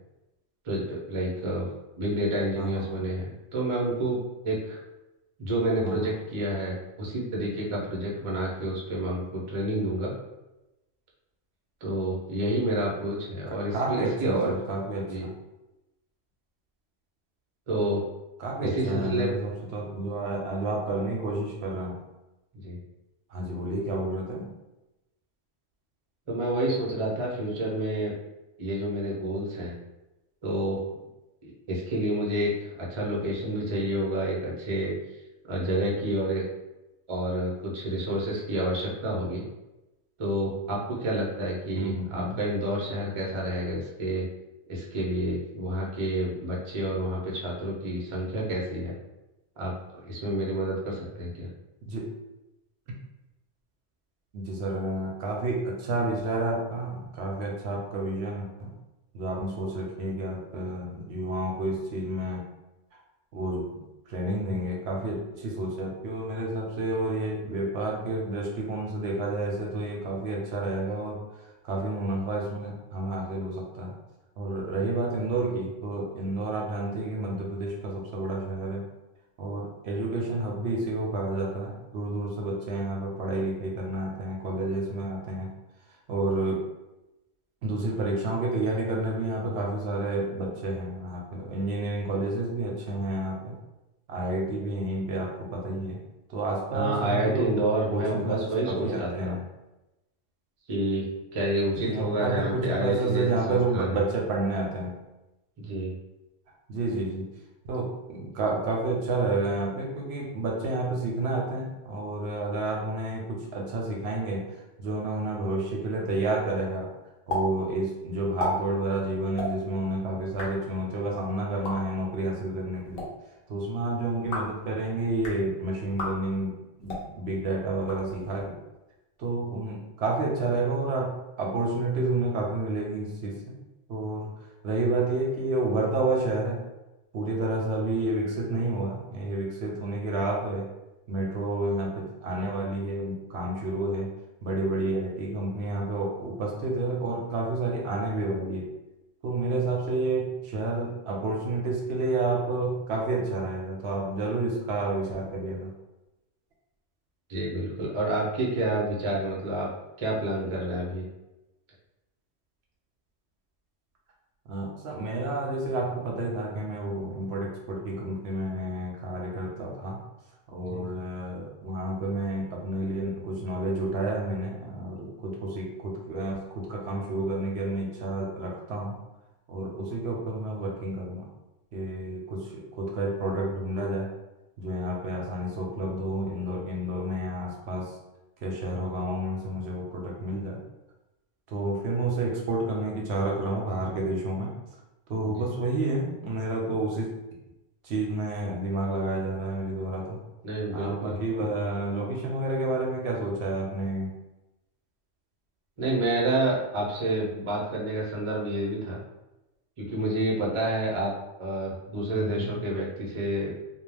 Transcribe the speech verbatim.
Like big data हाँ engineers हाँ बने हैं, तो मैं उनको एक, जो मैंने हाँ हाँ। प्रोजेक्ट किया है उसी तरीके का प्रोजेक्ट बना के उस पर मैं उनको ट्रेनिंग दूंगा। तो यही मेरा अप्रोच है, और इसमें काफी इसके अच्छा और, सर, काफी जी, अच्छा। तो काफी इसी अच्छा है सिलसिले मेरे में, हिसाब से तो, जो आ- जो आप करने की कोशिश कर रहे हैं। जी, हाँ जी, बोलिए क्या बोल रहे थे। तो मैं वही सोच रहा था फ्यूचर में, ये जो मेरे गोल्स हैं, तो इसके लिए मुझे एक अच्छा लोकेशन भी चाहिए होगा, एक अच्छे अ, जगह की, और एक और कुछ रिसोर्सेज की आवश्यकता होगी। तो आपको क्या लगता है हम्म कि हम्म हम्म। आपका इंदौर शहर कैसा रहेगा इसके इसके लिए, वहाँ के बच्चे और वहाँ पे छात्रों की संख्या कैसी है? आप इसमें मेरी मदद कर सकते हैं क्या? जी जी सर, काफ़ी अच्छा विचार है आपका। काफ़ी अच्छा आपका विजन है, जो आपने सोच रखी है कि आप अ, युवाओं को इस चीज़ में वो ट्रेनिंग देंगे। काफ़ी अच्छी सोच है आपकी, और मेरे हिसाब से, और ये व्यापार के दृष्टिकोण से देखा जाए ऐसे, तो ये काफ़ी अच्छा रहेगा, और काफ़ी मुनाफा इसमें हमें हासिल हो सकता है। और रही बात इंदौर की, तो इंदौर आप जानते हैं कि मध्य प्रदेश का सबसे बड़ा शहर है, और एजुकेशन हब भी इसी को कहा जाता है। दूर दूर से बच्चे यहाँ पर पढ़ाई लिखाई करने आते हैं, कॉलेजेस में आते हैं, और दूसरी परीक्षाओं की तैयारी करने भी यहाँ पे काफ़ी सारे बच्चे हैं। यहाँ पे इंजीनियरिंग कॉलेजेस भी अच्छे हैं यहाँ पे, आई आई टी भी यहीं पे, आपको पता ही है। तो हाँ, आसपास यहाँ पे आई आई टी लोग इंदौर, मैं कोचिंग बस क्लासेस वही काफ़ी सोच रहा जाते था हैं। कि क्या ये जी, उचित यहाँ पे होगा काफ़ी यहाँ पे coaching I I T classes है जैसी जहाँ पे लोग ब- संस्थाएं? बच्चे पढ़ने आते हैं। जी, जी जी जी। तो का, काफ़ी अच्छा रहेगा यहाँ पे, क्योंकि बच्चे यहाँ पे सीखना आते हैं, और अगर आप उन्हें कुछ अच्छा सिखाएंगे जो ना उन्हें भविष्य के लिए तैयार करेगा, वो इस जो भाग दौड़ भरा जीवन है जिसमें उन्हें काफ़ी सारी चुनौतियों का सामना करना है नौकरी हासिल करने के लिए, तो उसमें आप जो उनकी मदद करेंगे ये मशीन लर्निंग, बिग डाटा वगैरह सिखा के, तो उन काफ़ी अच्छा रहेगा, और आप अपॉर्चुनिटीज़ उन्हें काफ़ी मिलेगी इस चीज़ से। और रही बात यह कि ये उभरता हुआ शहर है, पूरी तरह से अभी ये विकसित नहीं हुआ है, ये विकसित होने की राह पे है। मेट्रो यहाँ पे आने वाली है, काम शुरू है, बड़ी बड़ी आई टी कंपनी यहाँ पे उ- उपस्थित है, और काफ़ी सारी आने भी वाली है। तो मेरे हिसाब से ये शहर अपॉर्चुनिटीज़ के लिए आप काफ़ी अच्छा रहेगा, तो आप ज़रूर इसका विचार करिएगा। जी बिल्कुल। और आपके क्या विचार है, मतलब आप क्या प्लान कर रहे हैं अभी? अ, सर मेरा जैसे कि आपको पता ही था कि मैं वो इंपोर्ट एक्सपोर्ट की कंपनी में कार्य करता था, जी, और अ, वहाँ पे मैं अपने लिए कुछ नॉलेज जुटाया है मैंने, और खुद को सीख खुद अ, खुद का काम शुरू करने की अब मैं इच्छा रखता हूँ, और उसी के ऊपर मैं वर्किंग करूँगा कि कुछ खुद का एक प्रोडक्ट ढूंढा जाए जो यहाँ पे आसानी से उपलब्ध हो, इंदौर इंदौर में या आसपास के शहरों गाँवों में से मुझे वो प्रोडक्ट मिल जाए, तो फिर मैं उसे एक्सपोर्ट करने की चाह रख रहा हूँ बाहर के देशों में। तो जी। बस वही है मेरा, तो उसी चीज़ में दिमाग लगाया जा रहा है मेरे द्वारा तो। नहीं आप बिल्कुल। बाकी लोकेशन वगैरह के बारे में क्या सोचा है आपने। नहीं, मेरा आपसे बात करने का संदर्भ ये भी था, क्योंकि मुझे ये पता है आप अ, दूसरे हम्म हम्म देशों के व्यक्ति से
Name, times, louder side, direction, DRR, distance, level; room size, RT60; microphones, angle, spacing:
voice 1, 0.6-1.7 2.0-4.8 5.4-10.1 11.8-14.5 15.1-15.3 17.7-18.0 18.6-19.3 22.6-22.8 26.3-28.1 28.6-29.7 30.4-30.8 31.4-34.9 35.5-36.4 37.1-39.4 40.2-44.3 44.7-48.9 49.6-49.7 50.0-51.5 96.7-99.4 100.7-101.0 101.3-103.9 105.6-105.9 157.3-159.7 160.0-161.0 170.6-170.8 195.2-195.5 200.4-201.5 205.8-209.0 209.8-211.1 211.4-213.5, right 1 dB, 35° right, -4 dB, 0.5 m, -29 dB
voice 2, 2.5-3.0 5.8-6.1 13.7-15.3 18.4-22.0 23.3-24.5 41.8-42.4 51.8-52.1 54.3-58.7 59.1-62.4 63.3-73.9 74.4-78.9 79.4-85.5 86.1-86.7 87.6-93.6 94.1-96.0 96.3-97.5 97.9-99.4 101.7-104.9 106.7-107.3 107.7-116.9 117.3-123.1 123.5-128.6 129.2-133.6 133.9-136.6 137.1-140.7 141.1-144.1 144.4-148.7 149.2-155.7 164.5-170.0 170.5-179.0 179.5-181.3 181.7-184.1 184.6-188.0 188.4-190.6 191.5-194.5 195.1-197.1 197.8-200.2 200.7-204.1 212.1-212.5, right 2 dB, 70° right, -1 dB, 0.8 m, -30 dB
sound 1, 117.3-117.4 117.7-117.8 118.2-118.5 119.3-119.5 120.2-120.5 121.5-121.7 122.7-123.1 124.1-124.5 125.1-125.4 125.9-126.1 126.8-127.0 127.7-128.4, left 1 dB, 60° left, 0.8 m, -33 dB
2.3 x 2.1 x 3.2 m, 0.98 s
omnidirectional pair, 1.2 m